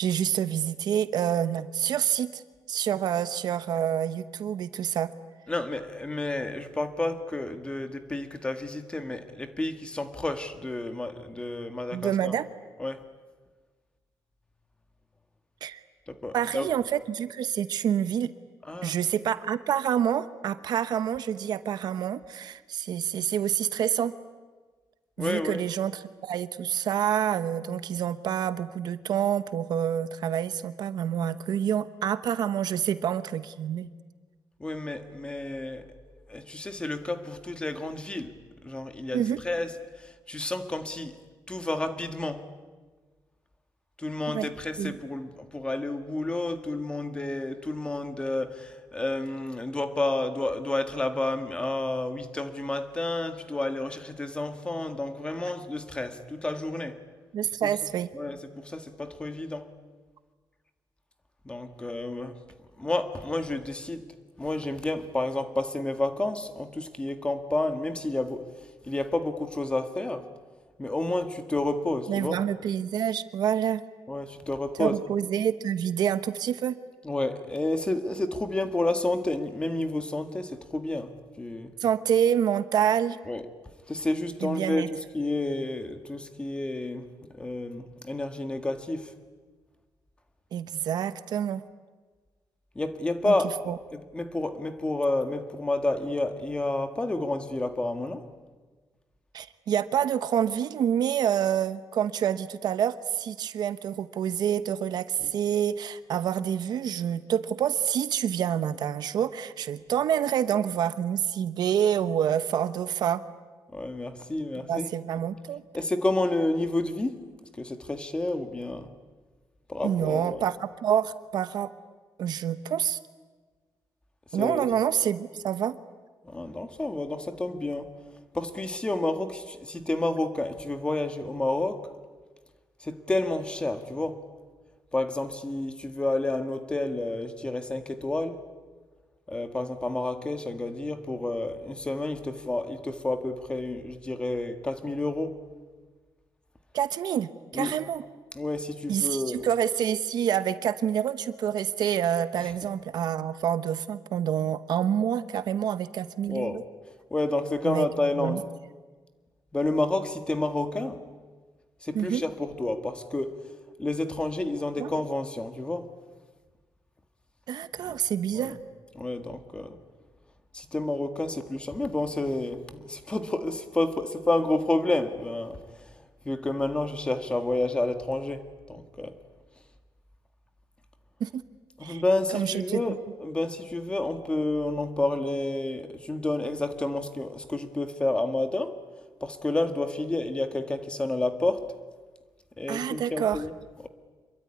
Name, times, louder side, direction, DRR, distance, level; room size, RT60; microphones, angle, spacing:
voice 1, 0.0-2.4 2.7-5.1 11.9-12.5 15.6-15.8 16.3-18.3 18.8-24.1 25.2-33.9 39.1-39.4 44.3-44.5 44.8-45.0 57.3-58.1 72.1-73.8 74.8-76.8 81.8-83.2 84.4-84.9 90.5-91.6 93.2-93.3 93.7-93.8 99.3-113.2 114.7-115.6 119.8-121.7 122.2-123.0 124.3-125.8 146.7-148.0 148.9-156.6 157.6-157.9 158.2-158.4 161.9-162.2 164.8-164.9 167.5-168.6 181.2-181.4 181.8-182.0 182.3-182.8 192.7-193.4, right 9 dB, 70° right, 13 dB, 1.0 m, -27 dB
voice 2, 5.5-12.3 12.8-13.0 16.1-16.7 18.7-19.0 25.2-25.6 34.6-35.9 36.3-38.3 38.6-41.2 41.5-42.5 44.0-57.0 57.6-57.8 58.1-59.7 61.5-62.3 62.8-64.0 64.4-68.4 68.8-70.3 70.8-72.4 74.1-75.0 77.0-81.7 83.3-83.5 83.9-89.1 92.8-98.2 105.2-105.3 113.7-114.9 115.7-117.3 117.6-118.9 119.7-120.4 124.4-124.7 126.2-127.9 128.3-131.9 132.8-134.2 134.9-138.4 139.3-145.4 147.5-147.8 148.4-149.4 152.4-152.7 156.3-156.6 157.1-158.5 159.5-161.1 161.8-163.4 163.8-165.9 167.8-168.0 168.3-168.5 168.9-169.8 170.5-179.1 181.8-188.8 189.2-191.7 192.6-193.5, left 2 dB, 15° left, 8 dB, 1.7 m, -30 dB
26.5 x 22.5 x 9.8 m, 1.4 s
wide cardioid pair, 160°, 7 cm